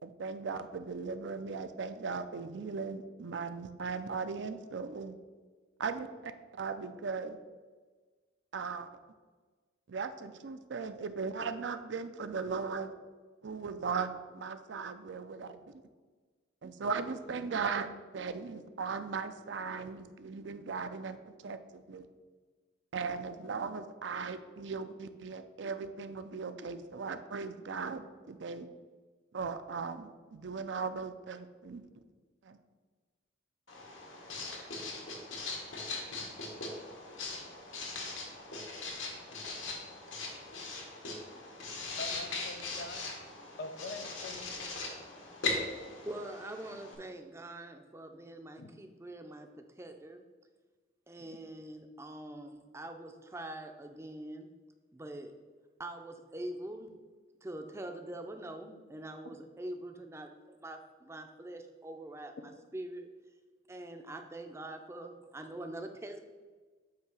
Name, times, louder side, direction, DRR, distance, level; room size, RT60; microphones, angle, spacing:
voice 1, 0.0-5.2 5.8-7.4 8.5-8.9 9.9-12.9 13.4-15.5 16.6-22.1 22.9-28.7 29.3-31.9 32.4-32.6, right 5 dB, 70° right, 10 dB, 0.4 m, -38 dB
Writing, 33.7-47.0, left 3 dB, 80° left, 1.4 m, -40 dB
voice 2, 42.0-43.1 43.6-44.5 48.6-48.7 59.2-59.3, left 2 dB, 55° left, 8 dB, 0.6 m, -43 dB
voice 3, 46.0-50.3 51.1-54.5 54.9-55.4 55.8-57.0 57.4-60.3 60.6-63.1 63.7-66.2, right 1 dB, 15° right, 6 dB, 0.5 m, -44 dB
8.4 x 2.8 x 6.0 m, 1.4 s
head